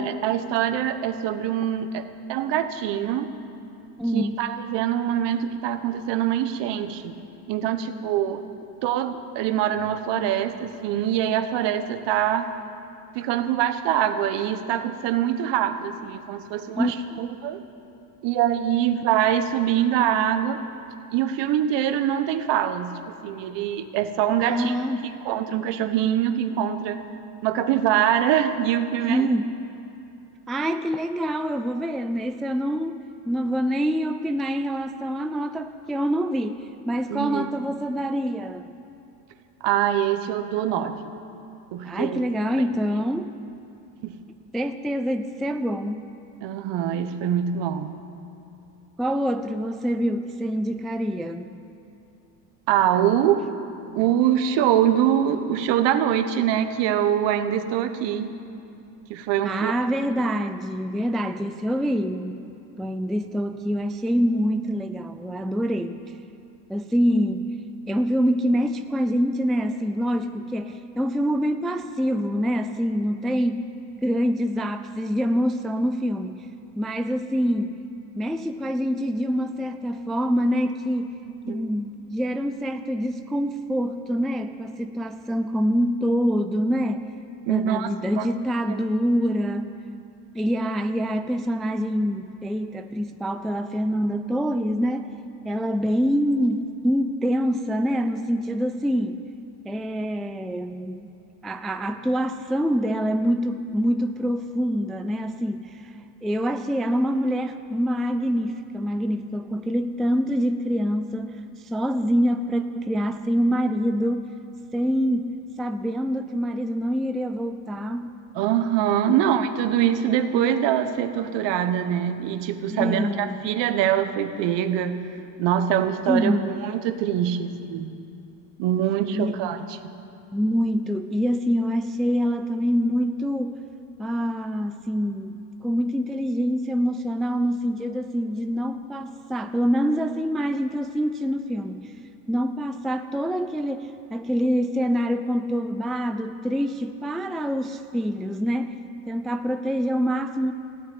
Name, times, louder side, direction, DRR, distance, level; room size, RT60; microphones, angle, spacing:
voice 1, 0.0-3.3 4.1-7.1 7.5-8.4 8.8-12.5 13.1-17.6 18.2-20.6 21.1-24.7 25.2-27.0 27.4-29.3 37.1-37.5 39.6-41.1 41.7-42.2 44.0-44.1 46.4-48.0 52.7-53.4 53.9-58.3 59.1-59.7 81.5-81.7 87.5-87.9 88.2-88.3 88.7-88.8 118.3-125.1 125.4-127.9 128.6-129.9, right 10 dB, 60° right, 10 dB, 1.2 m, -24 dB
voice 2, 4.0-4.5 16.8-16.9 24.4-25.1 29.1-29.5 30.5-38.7 41.8-43.4 44.5-46.1 49.0-51.5 59.4-62.5 62.8-66.0 66.7-67.4 67.9-73.7 74.0-76.5 76.8-77.8 78.2-81.2 81.5-87.1 87.5-89.7 90.3-95.1 95.4-99.3 99.6-101.1 101.4-105.9 106.2-111.4 111.7-114.3 114.7-118.1 119.1-119.3 122.7-123.4 126.1-126.5 129.1-129.4 130.3-133.6 134.0-141.9 142.3-148.7 149.1-150.5, equal, ahead, 8 dB, 0.3 m, -25 dB
16.0 x 9.2 x 9.2 m, 2.7 s
supercardioid pair, 95°, 48 cm